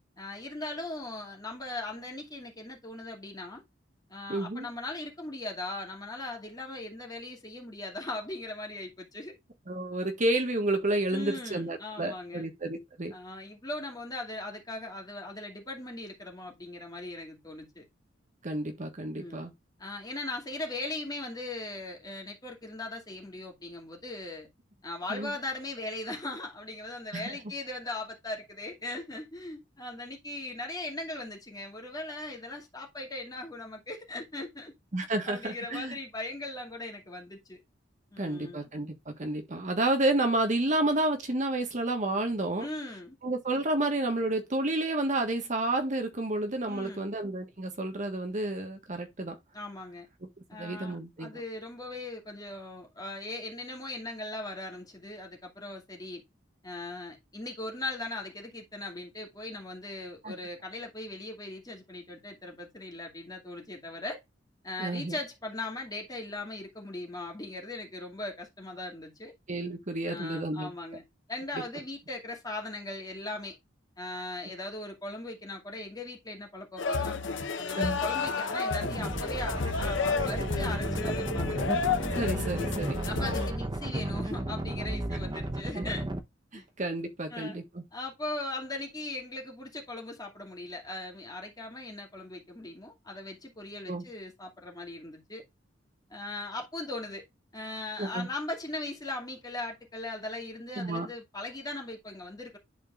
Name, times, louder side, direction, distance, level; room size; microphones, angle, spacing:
voice 1, 0.2-3.6 4.1-9.3 11.1-12.5 13.1-17.8 19.1-19.4 19.8-24.5 24.8-34.7 35.3-37.6 38.1-38.6 42.6-43.2 46.7-47.1 49.5-50.1 50.5-56.2 56.6-64.2 64.6-69.3 70.1-71.0 71.3-73.6 74.0-77.2 77.6-81.6 83.1-86.1 86.5-86.6 87.3-87.6 87.9-95.4 96.1-97.2 97.5-102.6, left 2 dB, 20° left, 2.3 m, -39 dB
voice 2, 4.3-4.7 9.7-13.1 18.4-19.5 25.1-25.3 27.1-27.3 34.9-35.9 38.2-42.7 43.2-49.4 50.5-51.3 60.2-60.3 64.8-65.1 69.5-70.7 77.7-78.0 82.1-83.0 86.5-87.8 93.9-94.0 98.0-98.3 100.8-101.1, right 2 dB, 40° right, 1.4 m, -30 dB
sound 1, 76.8-83.5, left 4 dB, 85° left, 0.9 m, -31 dB
sound 2, 78.8-86.2, right 1 dB, 25° right, 0.8 m, -33 dB
11.0 x 4.5 x 2.4 m
head